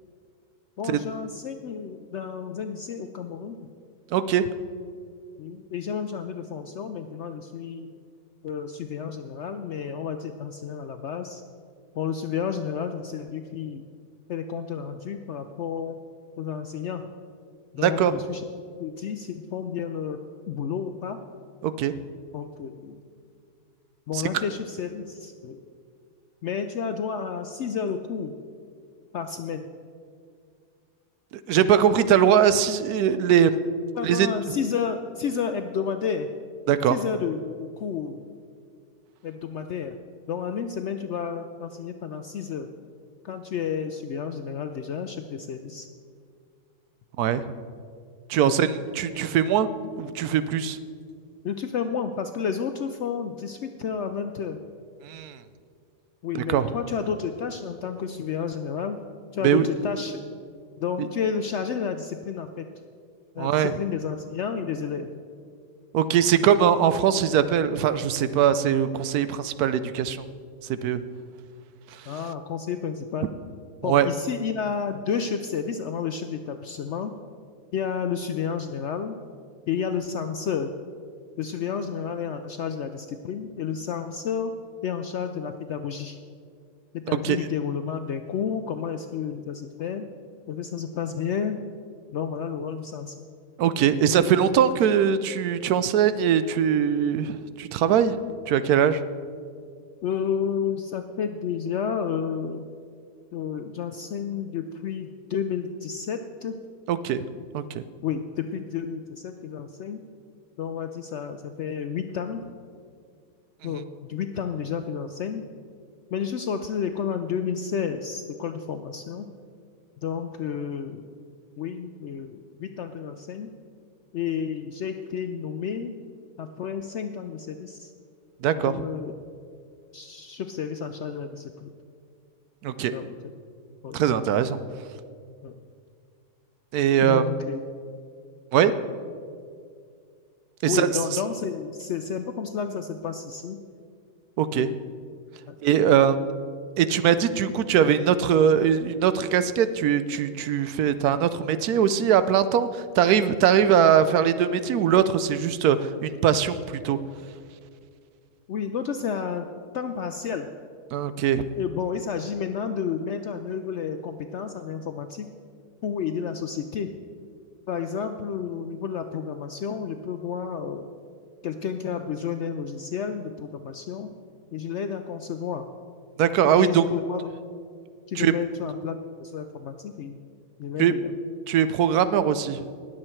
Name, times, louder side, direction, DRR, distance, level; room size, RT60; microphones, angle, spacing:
voice 1, 0.8-3.7 5.4-7.9 8.4-11.4 11.9-13.8 14.3-16.0 16.4-17.1 17.7-18.4 18.8-21.2 22.3-23.0 24.1-25.6 26.4-28.3 29.1-29.7 33.9-36.3 36.9-38.3 39.2-40.0 40.3-42.7 43.2-45.9 48.5-48.6 51.4-54.6 56.2-59.0 59.3-60.2 60.8-62.7 63.3-65.1 72.1-73.3 73.8-77.1 77.7-79.2 79.7-80.7 81.4-84.5 84.8-86.2 86.9-90.1 90.5-91.6 92.1-93.2 100.0-102.7 103.3-106.6 108.0-110.0 110.6-112.6 113.6-115.5 116.1-119.3 120.0-121.1 121.6-123.5 124.1-126.0 126.4-127.9 128.6-129.1 129.9-131.7 132.9-133.1 133.8-134.0 135.4-135.6 137.0-137.6 140.7-143.6 144.5-144.8 145.5-145.6 158.5-159.5 159.7-160.5 161.6-165.3 165.8-166.9 167.7-170.9 171.4-174.1 174.5-175.7 176.5-177.3 178.1-180.2 180.6-181.1, left 7 dB, 70° left, 8 dB, 0.7 m, -31 dB
voice 2, 4.1-4.5 17.8-18.1 21.6-21.9 31.5-33.5 34.0-34.3 36.7-37.0 47.2-47.4 48.3-49.7 50.0-50.8 55.0-55.4 56.3-56.7 59.4-59.6 63.4-63.7 65.9-70.2 70.7-71.0 71.9-72.0 73.8-74.1 87.2-87.4 93.6-98.2 98.5-99.0 106.9-107.3 107.5-107.8 128.4-128.7 132.6-132.9 133.9-134.6 136.7-137.2 138.5-138.7 140.6-140.9 144.4-144.7 145.6-146.1 146.8-157.0 160.9-161.4 176.2-176.8 178.2-178.3 180.8-180.9 181.5-182.6, right 9 dB, 75° right, 13 dB, 1.1 m, -21 dB
19.5 x 7.5 x 4.5 m, 2.2 s
omnidirectional pair, 1.7 m